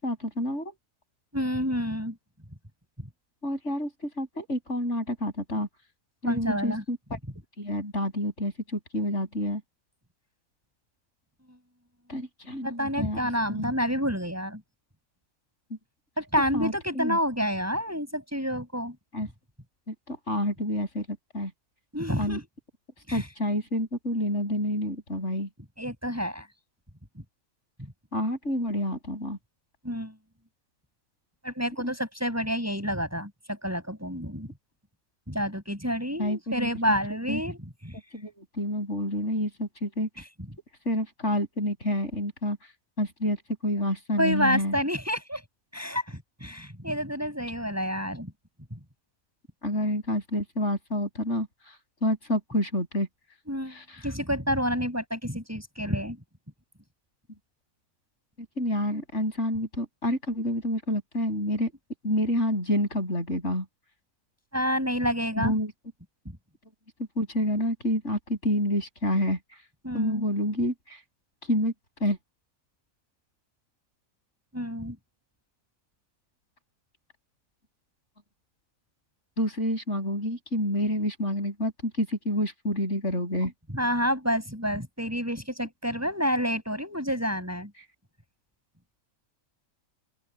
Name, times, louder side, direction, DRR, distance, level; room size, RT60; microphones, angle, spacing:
voice 1, 0.0-0.7 3.4-5.7 6.2-7.0 7.6-9.6 12.1-13.2 13.5-13.7 16.5-17.2 19.1-19.3 19.9-21.5 22.2-22.4 23.1-25.5 28.1-29.4 31.8-31.9 36.2-36.7 37.1-37.4 38.1-40.1 40.9-42.6 43.0-43.4 43.6-44.8 49.6-51.8 52.0-53.1 53.7-54.1 58.6-61.7 62.0-63.7 65.4-65.7 67.2-69.4 69.9-71.0 71.5-71.7 72.0-72.2 79.4-83.5, equal, 55° left, 7.7 m, -28 dB
voice 2, 1.3-2.2 6.2-6.8 12.6-14.6 16.2-19.0 21.9-22.4 23.1-23.3 25.8-26.5 29.8-30.1 31.4-34.5 35.3-37.6 37.8-38.0 44.2-45.4 45.7-48.3 48.7-48.8 53.5-53.8 54.0-56.2 64.5-65.6 69.8-70.3 74.5-75.0 83.7-87.7, equal, 10° right, 7.3 m, -29 dB
open air
omnidirectional pair, 1.4 m